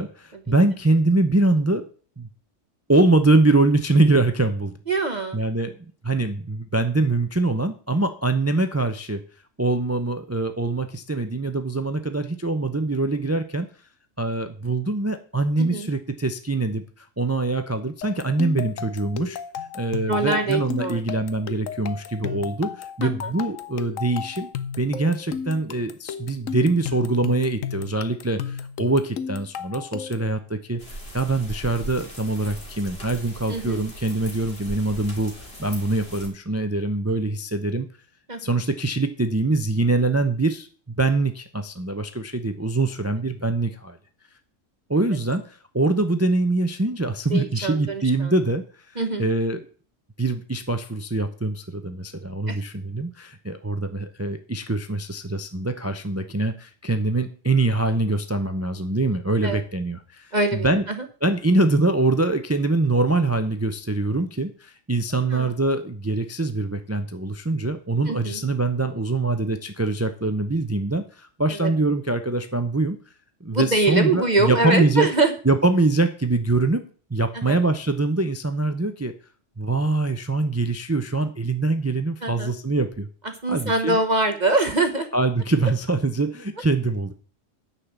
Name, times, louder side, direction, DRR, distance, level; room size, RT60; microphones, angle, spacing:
voice 1, 0.0-1.9 2.2-2.3 2.9-4.7 5.3-9.2 9.6-13.7 14.2-19.4 19.7-24.5 24.8-35.3 35.6-37.9 38.4-44.0 44.9-48.6 49.2-49.7 50.2-60.8 61.2-73.0 73.4-75.1 75.4-76.8 77.1-79.1 79.6-83.1 83.5-84.0 85.1-87.1, right 2 dB, 15° right, 8 dB, 0.7 m, -23 dB
voice 2, 4.9-5.4 15.6-15.9 20.1-21.0 23.0-23.3 33.5-33.9 38.3-38.6 47.3-48.3 49.0-49.3 52.5-52.6 59.4-59.6 60.3-61.0 65.3-65.5 68.1-68.4 71.5-71.7 73.5-75.3 77.3-77.6 82.2-82.5 83.2-85.1, right 2 dB, 35° right, 6 dB, 1.3 m, -24 dB
sound 1, 18.0-30.3, left 7 dB, 85° left, 1.2 m, -34 dB
sound 2, 30.8-36.3, right 1 dB, 50° left, 3.4 m, -39 dB
10.0 x 5.9 x 7.3 m, 0.42 s
omnidirectional pair, 1.3 m